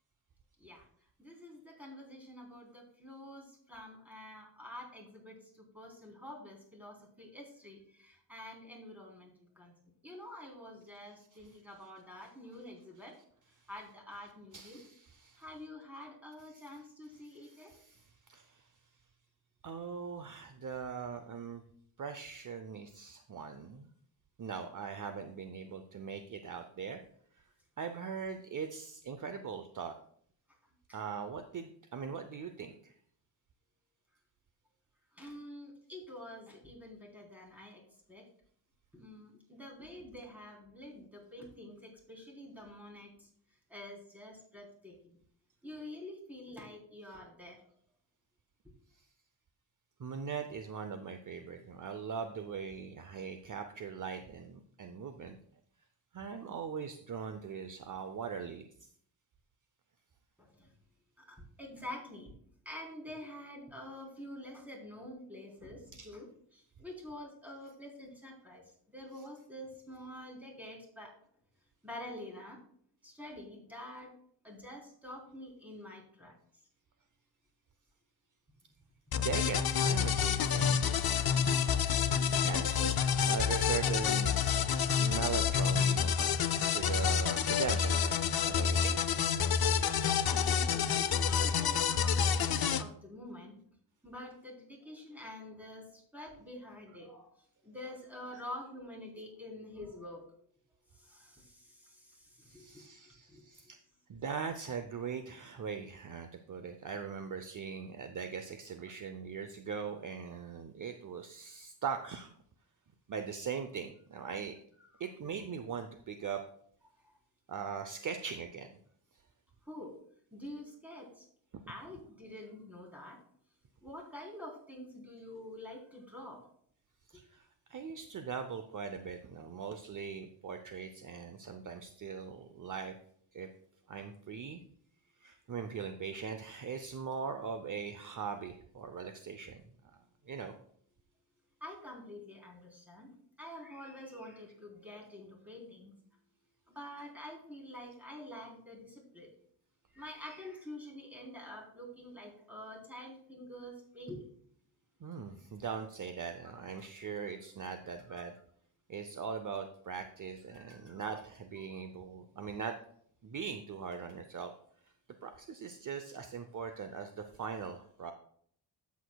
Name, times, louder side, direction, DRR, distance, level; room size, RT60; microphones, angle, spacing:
voice 1, 1.2-9.3 9.6-9.7 10.0-13.2 13.7-14.8 15.4-17.7 30.9-31.0 35.1-37.8 38.1-38.3 38.9-43.3 43.7-45.2 45.6-47.6 60.4-60.7 61.2-62.3 62.7-68.6 68.9-71.1 71.8-72.6 73.0-74.1 74.4-76.4 81.8-82.5 89.8-93.6 94.0-100.2 100.9-103.4 117.0-117.1 119.7-120.0 120.3-121.3 121.7-123.2 123.8-126.4 141.6-145.9 146.7-149.3 149.9-154.2 158.1-158.3 160.5-161.0 161.7-161.8, left 1 dB, 5° right, -2 dB, 3.7 m, -48 dB
voice 2, 14.5-15.5 16.5-16.7 17.1-18.8 19.6-21.6 22.0-23.9 24.4-27.0 27.3-27.4 27.8-29.9 30.9-32.9 48.9-49.1 50.0-55.4 56.1-58.9 65.9-66.1 69.1-69.3 79.1-81.4 82.4-84.4 85.0-86.2 86.6-89.2 98.3-98.4 102.4-103.8 104.1-112.3 113.1-114.6 115.0-116.4 117.5-118.7 119.1-119.2 127.1-133.0 133.3-133.5 133.9-134.6 135.2-139.9 140.3-140.5 155.0-158.3 158.9-162.7 163.2-164.5 164.8-164.9 165.2-168.1, right 6 dB, 45° right, 7 dB, 0.7 m, -41 dB
sound 1, 79.1-92.8, left 7 dB, 55° left, 0.7 m, -29 dB
12.5 x 8.2 x 2.3 m, 0.62 s
cardioid pair, 100°, 44 cm